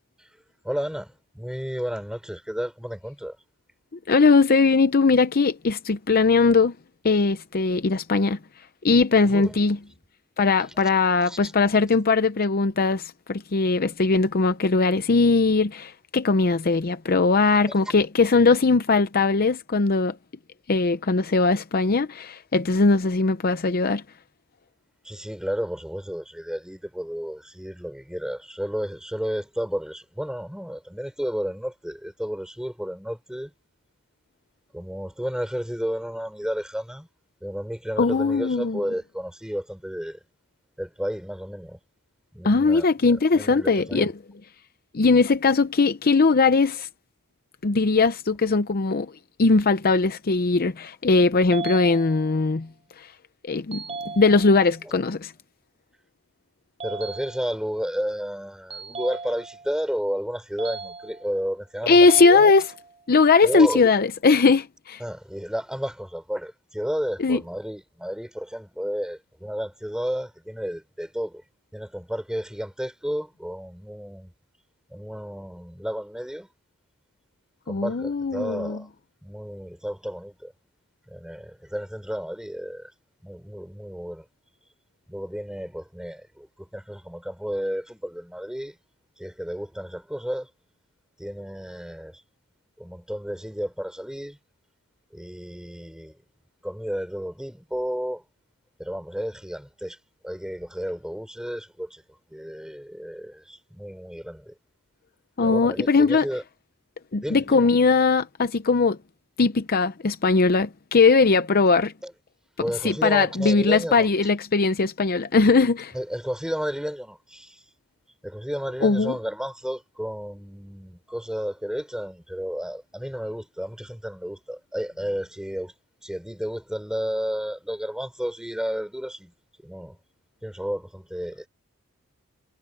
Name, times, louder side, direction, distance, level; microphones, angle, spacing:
voice 1, 0.6-3.4 9.3-9.6 11.3-11.4 17.7-17.8 25.0-33.5 34.7-37.1 37.4-40.2 40.8-41.8 42.3-42.9 43.3-44.1 56.8-62.5 63.4-63.9 65.0-71.4 71.7-74.3 74.9-76.5 77.7-78.9 79.2-80.5 81.1-82.9 83.2-84.2 85.1-86.5 86.7-88.7 89.2-90.5 91.2-92.1 92.8-94.4 95.1-96.1 96.6-98.2 98.8-100.0 100.2-102.0 102.3-104.5 105.4-106.4 107.2-107.7 112.0-112.1 112.6-114.1 115.9-117.5 118.2-125.7 126.0-129.3 129.6-130.0 130.4-131.5, equal, 5° right, 4.0 m, -32 dB
voice 2, 4.1-6.7 7.0-8.4 8.8-9.8 10.4-20.2 20.7-24.0 38.0-38.9 42.4-44.1 44.9-46.9 47.6-49.1 49.4-52.7 53.0-53.1 53.5-53.8 54.2-55.3 61.9-62.7 63.1-65.0 67.2-67.4 77.7-78.8 105.4-106.3 107.1-109.0 109.4-111.9 112.8-115.9 118.8-119.2, left 4 dB, 45° left, 0.6 m, -20 dB
sound 1, 51.5-52.5 53.7-54.7 56.8-57.8 58.7-59.8 60.6-61.5 61.9-62.9, right 4 dB, 30° right, 6.1 m, -37 dB
head